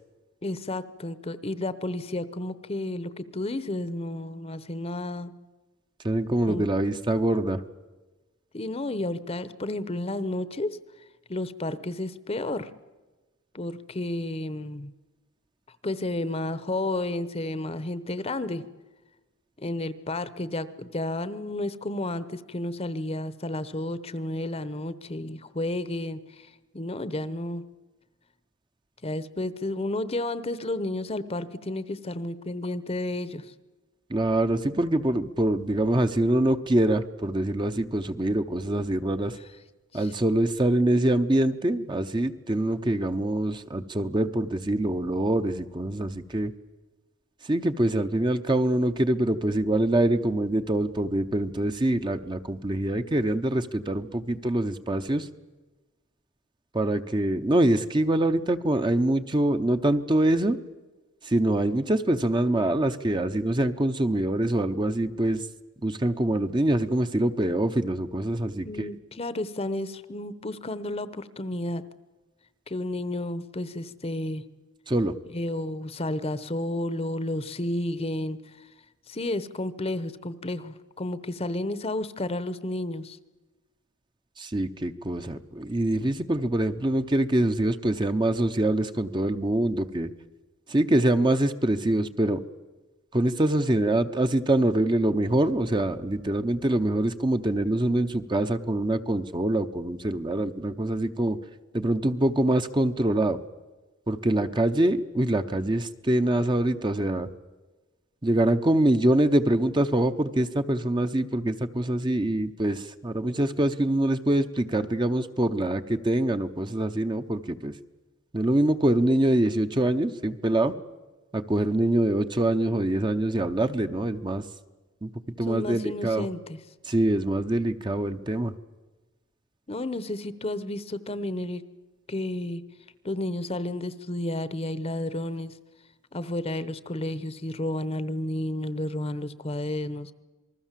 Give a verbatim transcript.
Exacto, ento- y la policía como que lo que tú dices, no, no hace nada. Se hacen como los de la mm, vista gorda. Y no, y ahorita, por ejemplo, en las noches, los parques es peor, porque mm, pues se ve más joven, se ve más gente grande en el parque, ya, ya no es como antes que uno salía hasta las ocho nueve de la noche y jueguen, y no, ya no, ya después de- uno lleva antes los niños al parque y tiene que estar muy pendiente de ellos. Claro, sí, porque por, por, digamos así, uno no quiera, por decirlo así, consumir o cosas así raras, al solo estar en ese ambiente, así, tiene uno que, digamos, absorber, por decirlo, olores y cosas así que, sí, que pues al fin y al cabo uno no quiere, pero pues igual el aire como es de todos por ver, pero entonces sí, la, la complejidad de que deberían de respetar un poquito los espacios para que, no, y es que igual ahorita con- hay mucho, no tanto eso, sino hay muchas personas malas que así no sean consumidores o algo así, pues buscan como a los niños, así como estilo pedófilos o cosas así que, Mm, Claro, están es mm, buscando la oportunidad que un niño pues esté solo. eh, o salga solo, lo siguen. Sí, es complejo, es complejo. Como que salen es a buscar a los niños. Sí, qué cosa. Y difícil porque, por ejemplo, uno quiere que sus hijos pues sean más sociables con todo el mundo, que sí, que sean más expresivos, pero con esta sociedad así tan horrible, lo mejor, o sea, literalmente lo mejor es como tenerlos uno en su casa con una consola o con un celular, alguna cosa así como de pronto un poco más controlado. Porque la calle, uy, la calle es tenaz ahorita, o sea, llegarán con millones de preguntas, papá, ¿por qué esta persona así? ¿Por qué esta cosa así? Y pues habrá muchas cosas que uno no les puede explicar, digamos, por la edad que tengan o cosas así, ¿no? Porque pues no es lo mismo coger un niño de dieciocho años, ¿sí? Un pelado, a coger un niño de ocho años o diez años y hablarle, ¿no? Es más, un poquito Son más más delicado. inocentes. Sí, es más delicado el tema. No, y no sé si tú has visto también el que los niños salen de estudiar y hay ladrones afuera de los colegios y roban a los niños, les roban los cuadernos.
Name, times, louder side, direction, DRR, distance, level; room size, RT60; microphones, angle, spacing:
voice 1, 0.4-5.3 6.5-6.6 8.5-10.7 11.3-12.7 13.5-14.9 15.8-18.6 19.6-27.6 29.0-33.5 39.9-40.1 68.6-71.8 72.7-74.4 75.3-78.4 79.1-83.2 125.5-126.6 129.7-131.6 132.1-132.6 133.0-135.5 136.1-140.1, left 1 dB, 30° left, 15 dB, 0.9 m, -31 dB
voice 2, 6.0-7.6 34.1-39.4 39.9-46.5 47.5-55.3 56.7-60.6 61.2-65.4 65.8-68.9 74.9-75.1 84.4-90.1 90.7-92.4 93.1-101.4 101.7-103.4 104.1-107.3 108.2-117.7 118.3-120.7 121.3-124.4 125.0-125.1 125.4-126.3 126.9-128.5, right 1 dB, 20° right, 8 dB, 0.8 m, -24 dB
27.5 x 20.0 x 7.5 m, 1.2 s
head